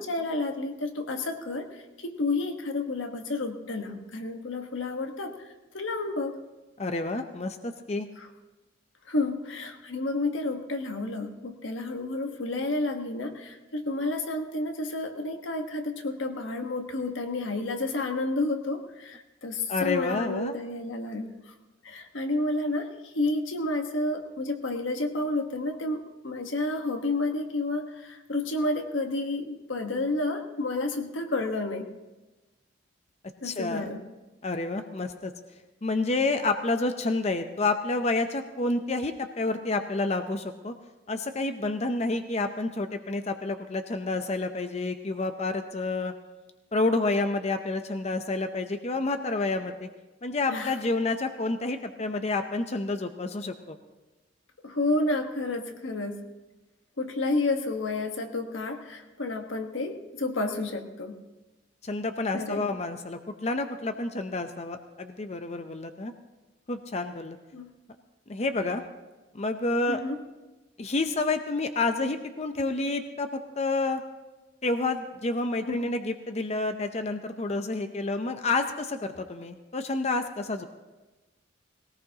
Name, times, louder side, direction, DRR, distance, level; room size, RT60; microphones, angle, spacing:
voice 1, 0.0-6.3 8.2-8.3 9.1-21.5 21.8-31.9 33.4-34.0 50.5-50.7 54.6-56.2 57.0-61.1 62.3-62.7 67.5-67.7 69.9-70.2 75.7-75.8, left 2 dB, 85° left, 4 dB, 1.3 m, -30 dB
voice 2, 6.8-8.1 19.7-20.6 33.4-33.9 34.4-35.3 35.8-40.7 41.1-46.1 46.7-49.9 50.2-53.8 61.8-66.1 66.7-67.4 68.3-68.8 69.3-70.0 70.8-74.0 74.6-80.7, left 3 dB, 35° left, 7 dB, 0.6 m, -29 dB
19.0 x 18.0 x 2.9 m, 1.1 s
head